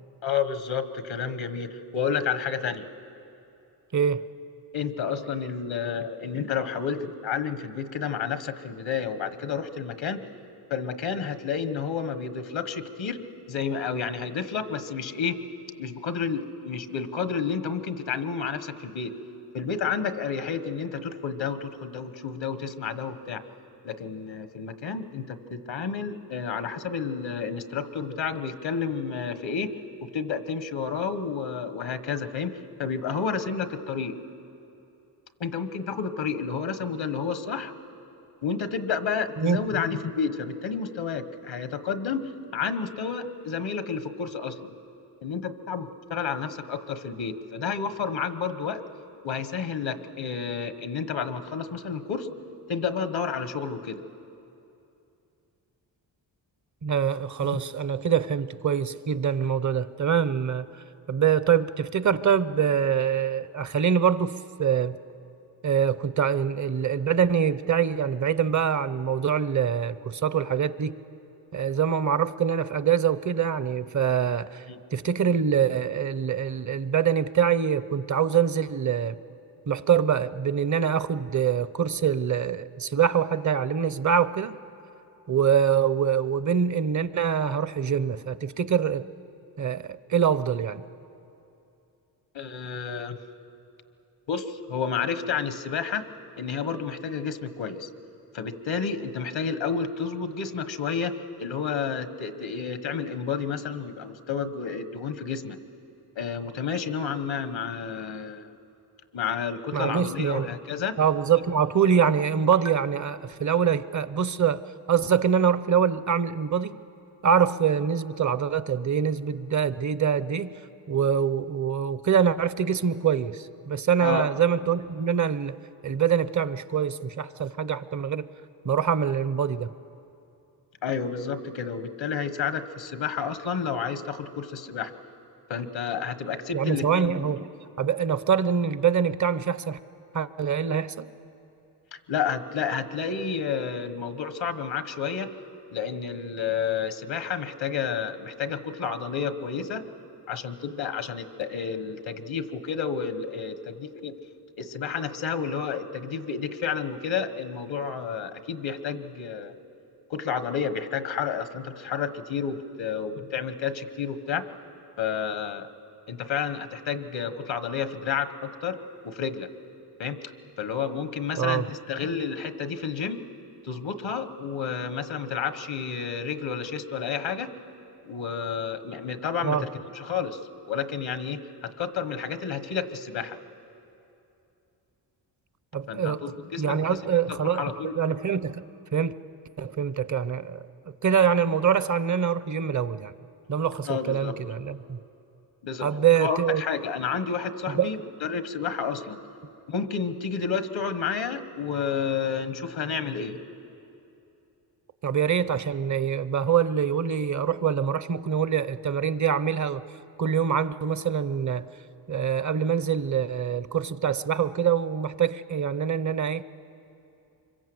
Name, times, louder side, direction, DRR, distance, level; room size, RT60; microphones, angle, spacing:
voice 1, 0.2-2.8 4.7-10.2 10.7-15.4 15.8-19.1 19.5-23.4 23.8-29.7 30.1-32.5 32.8-34.2 35.4-37.7 38.4-44.7 45.2-48.8 49.2-52.3 52.7-54.0 57.4-57.6 74.7-74.8 92.3-93.2 94.3-96.0 96.4-97.9 98.3-105.6 106.2-108.5 109.1-111.0 124.0-124.2 130.8-134.9 135.5-137.3 142.1-145.3 145.7-149.9 150.3-154.1 154.6-159.5 160.1-164.4 165.0-165.7 166.1-168.8 169.0-169.5 170.0-170.3 170.6-173.2 173.7-177.5 178.0-179.7 179.9-180.4 180.7-183.4 185.9-187.0 187.3-188.0 193.9-194.3 195.6-195.9 196.1-199.2 199.7-203.4, left 6 dB, 80° left, 11 dB, 1.4 m, -30 dB
voice 2, 3.9-4.3 39.4-39.6 56.8-60.7 61.1-65.0 65.6-70.9 71.5-74.6 74.9-79.2 79.7-84.6 85.3-89.0 89.6-90.8 109.7-110.5 111.0-114.6 114.9-116.8 117.2-120.5 120.9-125.6 125.8-128.3 128.6-129.7 136.5-137.4 137.8-139.8 140.1-141.1 171.4-171.7 179.4-179.6 185.7-186.2 186.6-187.6 188.0-188.7 188.9-189.1 189.6-190.6 191.0-193.1 193.5-195.0 195.8-196.6 197.7-197.9 205.0-209.8 210.2-211.7 212.1-216.4, right 8 dB, 40° right, 15 dB, 0.8 m, -24 dB
25.5 x 23.5 x 7.9 m, 2.7 s
cardioid pair, 60°, 46 cm